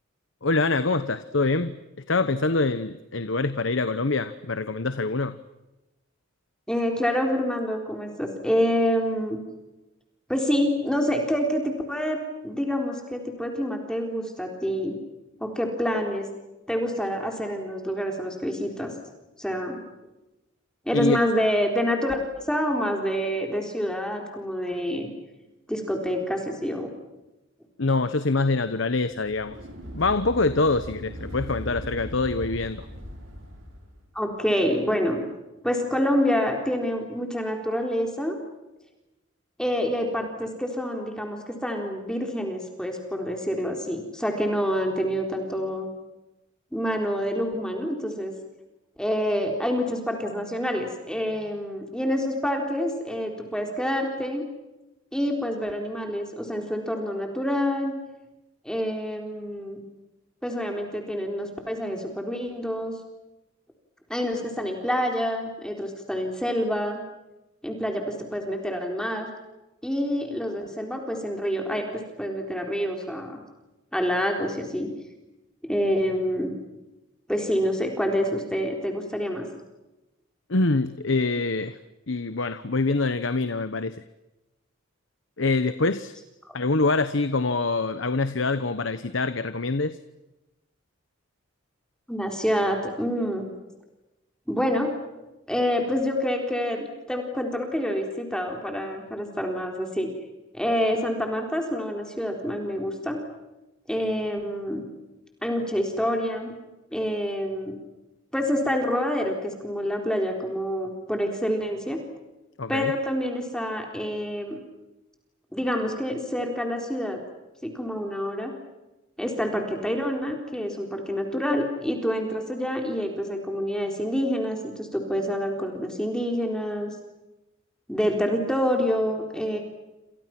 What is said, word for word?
Hola Ana, ¿cómo estás? ¿Todo bien? Estaba pensando en, en lugares para ir a Colombia. ¿Me recomendás alguno? Eh, claro, Fernando, ¿cómo estás? Em, pues sí, no sé, ¿qué, qué tipo de, digamos, qué tipo de clima te gusta a ti o qué planes te gusta hacer en los lugares a los que visitas? O sea, ¿eres Y más de, de naturaleza o más de, de ciudad, como de discotecas y así? O... no, yo soy más de naturaleza, digamos. Va un poco de todo, si querés. Me puedes comentar acerca de todo y voy viendo. Ok, bueno, pues Colombia tiene mucha naturaleza. Eh, y hay partes que son, digamos, que están vírgenes, pues, por decirlo así. O sea, que no han tenido tanto mano del humano. Entonces, eh, hay muchos parques nacionales. Em, y en esos parques eh, tú puedes quedarte y puedes ver animales, o sea, en su entorno natural. Em, pues obviamente tienen unos paisajes súper lindos. Hay unos que están en playa, hay otros que están en selva. En playa pues te puedes meter al mar y los de selva pues en río. Ay, pues te puedes meter a ríos, a, a lagos y así. Em, pues sí, no sé, ¿cuál de esos te, te gustaría más? Eh, y bueno, voy viendo en el camino, me parece. Eh, después, ¿algún lugar así como alguna ciudad como para visitar que recomiendes? Una ciudad. mm, Bueno, eh, pues yo que, que te cuento lo que yo he visitado para, para estar más así. Eh, Santa Marta es una buena ciudad, a mí me gusta. Em, Hay mucha historia. Em, pues está el Rodadero, que es como la playa como por excelencia, Ok. pero también está, em, digamos que cerca a la ciudad, sí, como a una hora. Está el Parque Tayrona, que es un parque natural, y tú entras allá y ahí pues hay comunidades indígenas, entonces tú puedes hablar con los indígenas del territorio. eh,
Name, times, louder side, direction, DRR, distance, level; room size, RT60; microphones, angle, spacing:
voice 1, 0.4-1.8 2.1-5.4 20.9-21.2 27.8-29.6 29.9-32.9 80.5-81.8 82.1-84.0 85.4-86.1 86.5-90.0 112.6-112.9, left 3 dB, 70° left, 12 dB, 1.0 m, -25 dB
voice 2, 6.7-9.4 10.3-12.2 12.4-15.0 15.4-16.3 16.7-18.9 19.4-19.8 20.9-22.2 22.5-25.1 25.7-26.9 34.1-35.2 35.6-38.4 39.6-45.9 46.7-48.3 49.0-54.4 55.1-57.9 58.6-59.8 60.4-62.9 64.1-67.0 67.6-69.3 69.8-71.8 72.2-73.4 73.9-74.9 75.6-76.5 77.3-79.4 86.5-86.6 92.1-93.5 94.5-94.9 95.5-100.1 100.5-103.2 103.9-104.8 105.4-106.5 106.9-107.7 108.3-112.0 112.7-114.6 115.5-117.2 117.6-118.5 119.2-126.9 127.9-129.6, equal, 5° left, 2 dB, 4.0 m, -27 dB
sound 1, 29.1-34.0, equal, 85° right, 7.7 m, -38 dB
30.0 x 27.0 x 6.1 m, 0.99 s
head